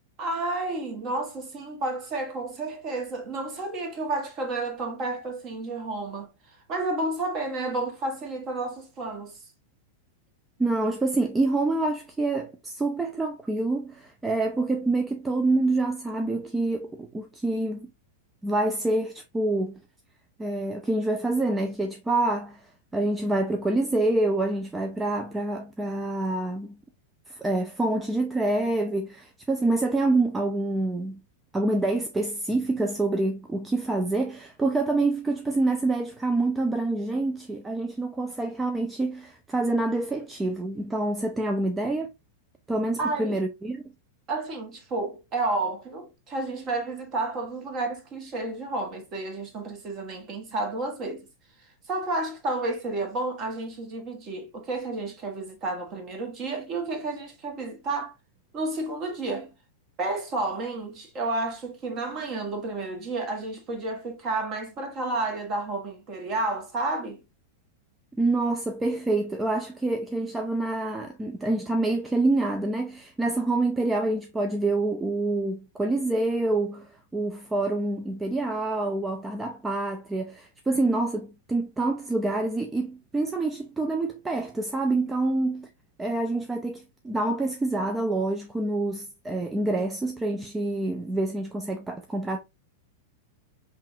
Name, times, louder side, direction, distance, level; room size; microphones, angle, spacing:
voice 1, 0.2-9.4 43.0-43.4 44.3-51.3 51.9-58.1 58.5-59.5 60.0-67.2, right 2 dB, 35° right, 1.3 m, -31 dB
voice 2, 10.6-17.9 18.4-19.8 20.4-26.8 27.3-31.2 31.5-42.1 42.7-43.8 68.2-85.7 86.0-92.4, right 2 dB, 10° right, 0.5 m, -27 dB
5.4 x 2.4 x 2.7 m
figure-of-eight pair, 95°, 0 cm